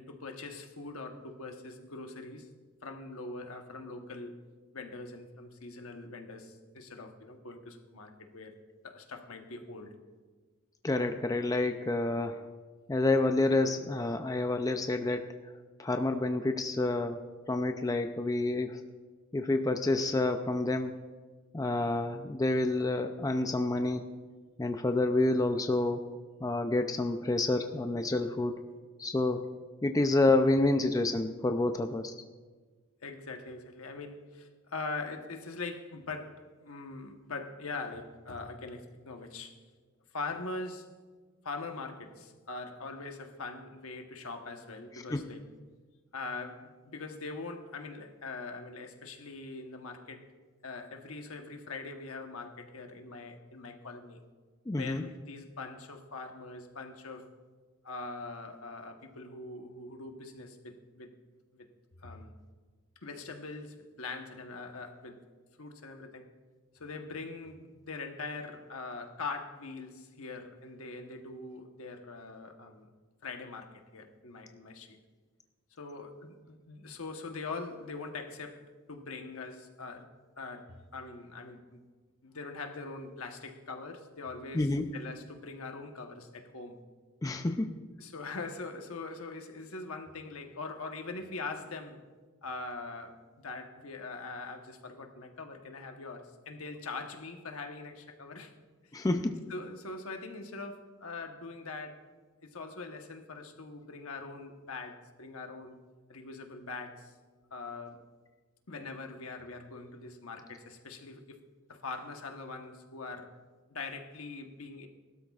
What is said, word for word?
to purchase food or to purchase groceries from lower uh, from local vendors and from seasonal vendors instead of you know going to supermarket where the stuff might be old. Correct, correct. Like uh, as I earlier as uh, I have earlier said that farmer benefits uh, from it. Like we if if we purchase uh, from them, uh, they will uh, earn some money, and further we will also uh, get some fresher or natural food. So it is a win-win situation for both of us. Exactly, exactly. I mean, uh, it's it's just like, but, um, but yeah, like uh, again, like speaking of which, farmers, farmer markets are always a fun way to shop as well because like, uh, because they won't. I mean, like, uh, I mean, like, especially in the market, uh, every so every Friday we have a market here in my in my colony, where Mm-hmm. these bunch of farmers, bunch of uh, uh people who who do business with with with um vegetables, with plants, and uh, uh, with fruits and everything. So they bring their entire uh, cart wheels here, and they and they do their uh, um, Friday market here in my in my street. So so so they all they won't accept to bring us. Uh, uh, I mean I mean they don't have their own plastic covers. They always tell us to bring our own covers at home. So so so so is is this one thing like, or or even if we ask them uh that we uh, uh, I've just forgotten my cover, can I have yours, and they'll charge me for having an extra cover. so so so I think instead of uh doing that, it's also a lesson for us to bring our own bags, bring our own reusable bags, uh whenever we are we are going to these markets, especially if, if the farmers are the ones who are directly being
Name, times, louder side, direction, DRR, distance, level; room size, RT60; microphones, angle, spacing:
voice 1, 0.0-2.5 2.8-4.4 4.7-8.5 8.8-10.0 33.0-39.6 40.1-40.9 41.4-45.4 46.1-50.3 50.6-54.2 54.8-57.3 57.8-61.1 61.5-61.7 62.0-62.3 63.0-65.2 65.6-66.3 66.7-72.9 73.2-75.0 75.8-78.6 78.9-80.1 80.4-81.8 82.2-86.8 88.0-92.0 92.4-98.5 98.8-98.9 99.5-102.0 102.4-105.8 106.1-107.1 107.5-108.0 108.7-111.4 111.7-113.3 113.7-114.9, left 3 dB, 75° left, 5 dB, 1.1 m, -42 dB
voice 2, 10.8-12.5 12.9-15.3 15.8-18.8 19.3-21.0 21.5-24.1 24.6-26.1 26.4-28.6 29.0-29.5 29.8-32.1 44.9-45.3 54.7-55.1 84.5-85.0 87.2-87.8 98.9-99.5, left 2 dB, 15° left, 7 dB, 0.4 m, -29 dB
19.0 x 12.5 x 2.4 m, 1.4 s
head